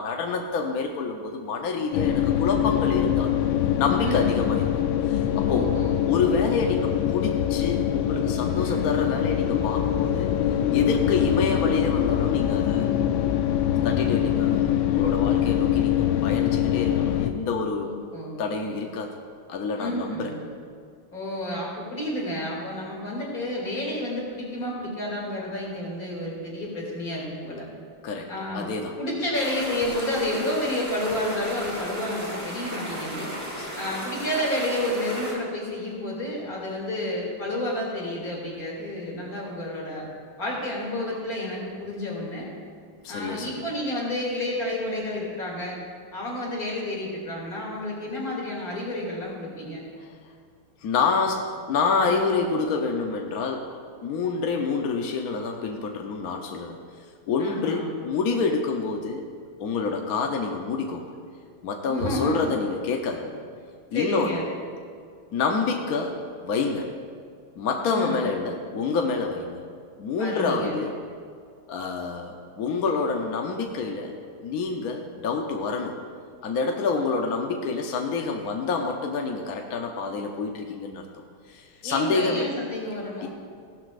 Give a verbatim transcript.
நடனத்தை மேற்கொள்ளும் போது மன ரீதியா எனக்கு குழப்பங்கள் இருந்தாலும் நம்பிக்கை அதிகமாயிருக்கும். அப்போ ஒரு வேலையை நீங்க பிடிச்சு உங்களுக்கு சந்தோஷம் தர்ற வேலையை நீங்க பார்க்கும்போது எதிர்க்க இமய வழியில வந்தாலும் நீங்க அதை தட்டிட்டு நீங்க உங்களோட வாழ்க்கையை நோக்கி நீங்க பயணிச்சுக்கிட்டே இருக்கணும். எந்த ஒரு தடையும் இருக்காது. அதுல நான் ம். நம்புறேன். ஓ! அப்ப புரியுதுங்க. அப்ப நமக்கு வந்துட்டு வேலை வந்து பிடிக்குமா, பிடிக்காதாங்கிறது தான் இங்க வந்து ஒரு பெரிய பிரச்சனையா இருக்கு போல. ஆ கரெக்ட். அதேதான். புடிச்ச வேலைய செய்யும்போது அது எவ்வளோ பெரிய பளுவா இருந்தாலும் அது பளுவா நமக்கு தெரிய மாட்டேங்குது. ஆ பிடிக்காத வேலைய ஒரு நிறுவனத்துல போய் செய்யும்போது அது வந்து பளுவா தான் தெரியுது அப்படிங்கிறது நல்லா உங்களோட வாழ்க்கை அனுபவத்துல எனக்கு புரிஞ்ச ஒண்ணு. ஆ சரியா இப்போ சொன்னீங்க. நீங்க வந்து இளைய தலைமுறைகள் இருக்கிறாங்க. அவங்க வந்து வேலை தேடிட்டு இருக்காங்கன்னா, அவங்களுக்கு என்ன மாதிரியான அறிவுரைகள்லாம் குடுப்பீங்க? நான் ஸ் நான் அறிவுரை கொடுக்க வேண்டும் என்றால் மூன்று மூன்று விஷயங்கள தான் பின்பற்றணும்னு நான் சொல்லுவேன். ஒன்று, ம்ஹ்ம். முடிவு எடுக்கும்போது உங்களோட காத நீங்க மூடிக்கோங்க. மத்தவங்க சொல்றத நீங்க கேட்காதீங்க. சரிங்க. இன்னொன்னு, நம்பிக்கை வைங்க. மத்தவங்க மேல இல்ல, உங்க மேல வைங்க. அருமைங்க. மூன்றாவது, ஆ, உங்களோட நம்பிக்கையில நீங்க டவுட் வரணும். அந்த இடத்துல உங்களோட நம்பிக்கையில சந்தேகம் வந்தா மட்டும் தான் நீங்க கரெக்ட்டான பாதையில போயிட்டு இருக்கீங்கன்னு அர்த்தம். ஏங்க சந்தேகம் ஏன் சந்தேகம் இ வரணும்?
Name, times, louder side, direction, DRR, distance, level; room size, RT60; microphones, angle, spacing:
voice 1, 0.0-3.5 3.8-4.8 5.1-5.7 6.1-10.3 10.7-12.9 13.8-17.9 18.4-19.1 19.5-20.3 28.0-28.9 33.6-33.7 43.0-43.6 50.8-53.7 54.0-56.8 57.3-59.2 59.6-61.0 61.6-63.3 63.9-64.4 65.3-66.2 66.4-66.9 67.6-69.7 70.0-70.9 71.7-74.1 74.4-75.9 76.4-81.0 81.5-82.5 83.2-83.3, left 4 dB, 60° left, 2 dB, 1.0 m, -27 dB
sound 1, 1.9-17.3, left 11 dB, 75° left, 1.4 m, -24 dB
voice 2, 4.0-4.4 5.4-6.0 8.6-8.9 17.8-18.3 19.8-20.4 21.1-27.7 28.3-28.7 29.0-33.3 33.7-40.0 40.4-42.5 43.1-45.8 46.1-49.8 57.4-57.9 61.9-62.4 63.9-64.4 67.9-68.2 70.2-70.8 81.8-83.3, left 1 dB, 40° left, -4 dB, 3.1 m, -30 dB
sound 2, 29.3-35.3, equal, 10° right, 2.0 m, -35 dB
17.0 x 12.0 x 2.5 m, 2.1 s
omnidirectional pair, 2.4 m